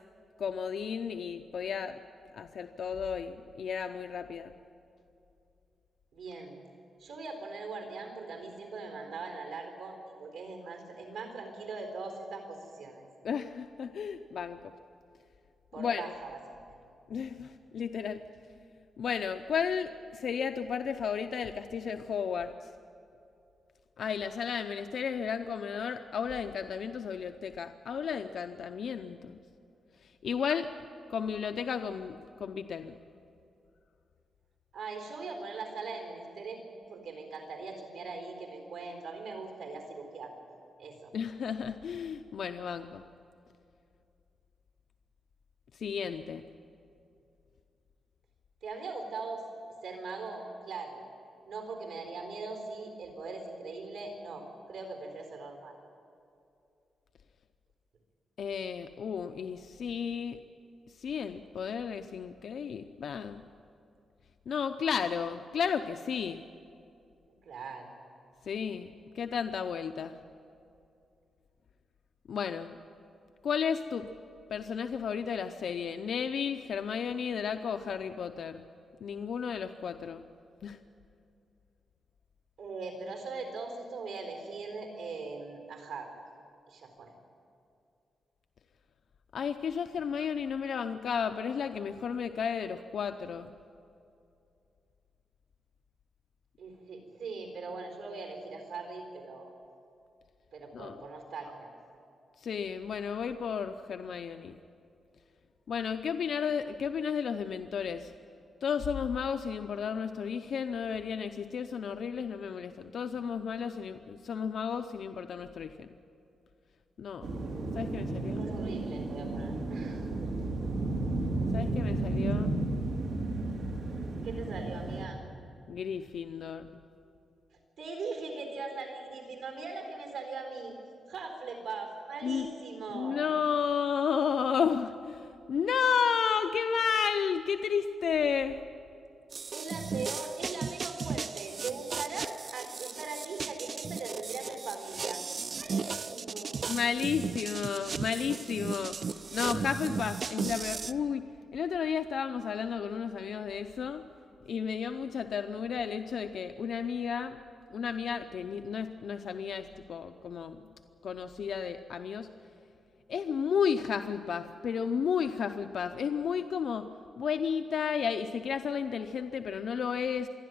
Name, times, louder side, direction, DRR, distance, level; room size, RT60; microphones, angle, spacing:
voice 1, 0.4-2.0 2.3-4.5 13.2-14.6 15.8-16.1 17.1-18.2 19.0-22.5 24.0-29.4 30.0-30.7 31.1-33.0 41.1-43.0 45.7-46.4 58.4-60.4 61.0-63.4 64.5-66.5 68.5-70.2 72.3-72.8 73.4-74.1 74.5-78.7 79.0-80.3 80.6-80.8 89.3-93.5 100.7-101.0 102.4-104.6 105.7-108.1 108.6-115.9 117.0-117.4 117.7-118.5 121.5-122.6 125.7-126.8 132.2-132.5 132.9-138.6 146.6-149.0 149.3-154.0 154.5-157.4 157.7-160.7 161.0-162.3 163.1-166.9 167.2-170.3, left 7 dB, 60° left, 7 dB, 0.6 m, -33 dB
voice 2, 6.1-6.6 7.0-13.0 15.7-16.4 16.7-16.8 34.7-36.6 36.9-40.3 40.8-41.1 48.6-49.4 49.8-51.0 51.5-55.8 67.3-67.9 82.6-86.1 86.7-87.1 96.6-99.5 100.5-101.8 118.3-120.2 124.2-125.2 127.8-130.7 131.1-133.2 139.5-145.2 145.5-146.7, right 4 dB, 80° right, 4 dB, 4.1 m, -40 dB
sound 1, 117.2-125.1, right 2 dB, 60° right, 2.6 m, -33 dB
sound 2, 139.3-150.9, right 5 dB, 40° right, 0.4 m, -36 dB
26.5 x 11.0 x 9.4 m, 2.6 s
wide cardioid pair, 150°, 0 cm